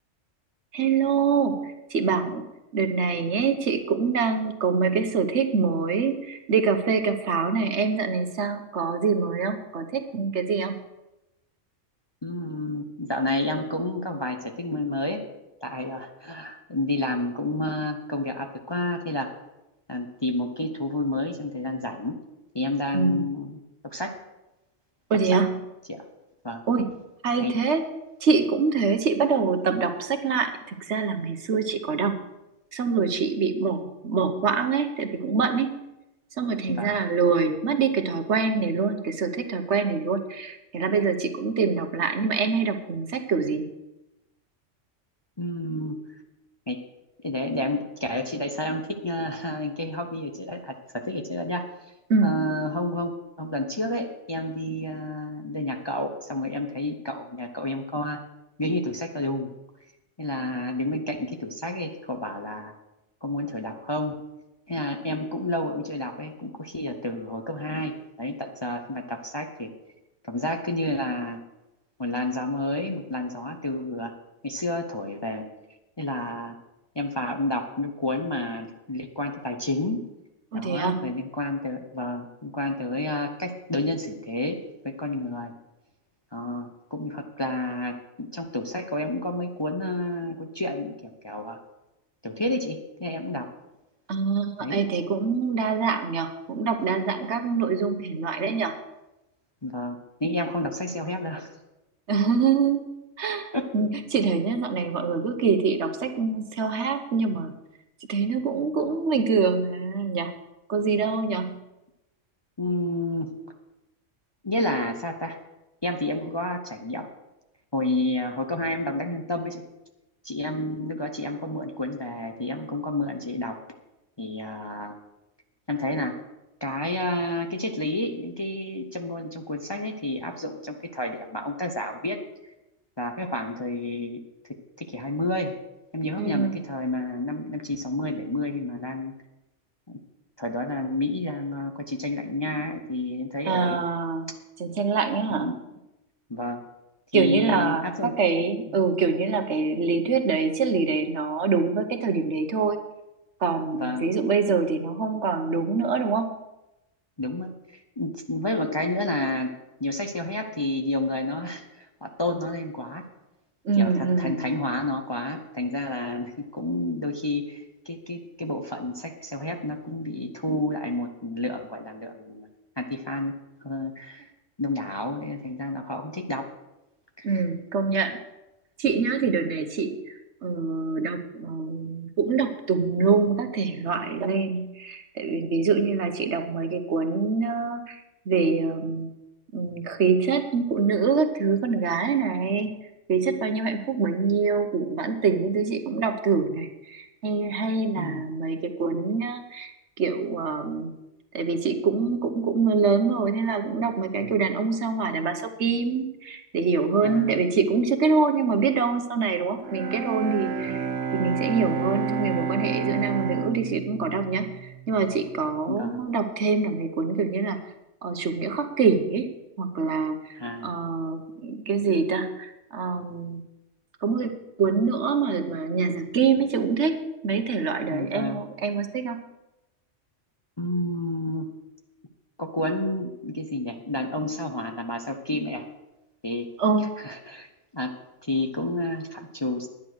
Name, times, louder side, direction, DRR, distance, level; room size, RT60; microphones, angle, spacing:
voice 1, 0.7-2.4 2.7-10.7 22.9-23.3 25.1-25.5 26.7-26.9 27.2-27.8 28.2-32.2 32.7-35.7 36.4-43.7 52.1-52.3 80.5-81.1 94.1-98.7 102.1-102.9 103.2-107.5 108.1-110.3 110.7-111.5 136.2-136.5 143.4-144.3 144.6-145.5 147.1-152.8 153.4-156.3 163.6-164.5 177.2-178.2 178.8-189.1 189.5-192.7 193.1-199.7 200.0-200.9 201.3-217.7 218.0-219.3 219.6-223.4 224.0-227.0 227.2-229.2 236.6-236.9, right 5 dB, 65° right, 7 dB, 1.2 m, -25 dB
voice 2, 12.2-15.2 15.6-19.3 19.9-22.2 22.5-24.1 25.9-26.0 26.4-26.6 27.4-27.6 36.7-36.9 45.4-46.0 46.7-46.8 47.2-51.6 52.2-53.1 53.4-58.2 58.6-59.5 60.2-62.7 63.2-64.2 64.7-67.9 68.2-69.7 70.3-71.4 72.0-74.1 74.4-75.5 76.0-76.6 76.9-80.1 80.5-84.6 84.8-85.5 86.3-91.6 92.2-93.5 94.6-94.8 99.6-101.5 103.5-103.7 112.6-113.3 114.4-115.4 115.8-117.1 117.7-119.6 120.2-123.6 124.2-124.9 125.7-126.2 126.6-132.2 133.0-134.2 134.8-135.6 135.9-139.1 139.9-140.0 140.4-143.8 145.4-145.6 146.3-146.6 147.1-148.1 153.7-154.1 157.2-159.5 159.8-163.0 163.8-172.5 172.8-173.3 173.6-174.3 174.6-176.5 177.2-177.4 192.4-192.5 198.0-198.2 207.0-207.4 215.7-216.0 220.4-220.7 227.9-228.4 230.6-231.5 232.4-235.6 236.2-236.5 237.0-237.5 237.7-237.9 238.2-239.7, left 1 dB, 25° left, 3 dB, 0.7 m, -30 dB
Bowed string instrument, 209.6-215.6, right 6 dB, 90° right, 1.0 m, -31 dB
10.5 x 9.8 x 6.2 m, 0.96 s
omnidirectional pair, 1.3 m